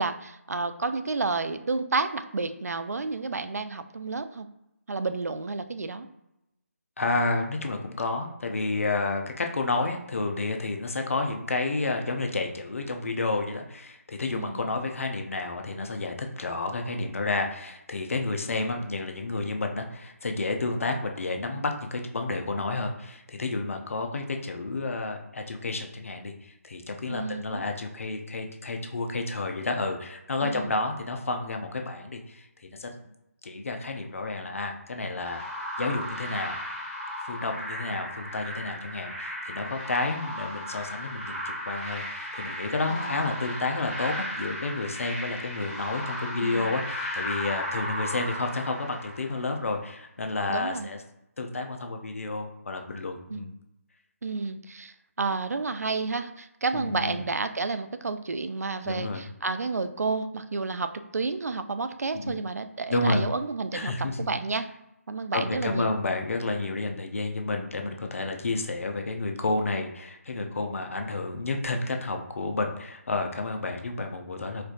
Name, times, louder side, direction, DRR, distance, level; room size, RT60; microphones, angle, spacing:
voice 1, 0.0-4.5 4.9-6.1 14.3-14.8 27.1-27.6 30.4-30.7 42.9-43.3 46.4-46.7 50.5-50.9 53.3-53.5 54.2-64.7 65.1-65.9, right 3 dB, 75° right, 10 dB, 0.4 m, -31 dB
voice 2, 7.0-32.5 32.7-32.9 33.4-35.4 35.8-36.5 37.3-51.0 51.4-53.5 56.7-57.2 58.8-59.2 62.1-62.4 62.9-63.3 63.7-64.3 65.3-74.7, left 3 dB, 60° left, 4 dB, 0.6 m, -30 dB
sound 1, 35.2-49.5, equal, 5° right, 1.3 m, -35 dB
4.4 x 2.5 x 2.4 m, 0.85 s
figure-of-eight pair, 155°, 8 cm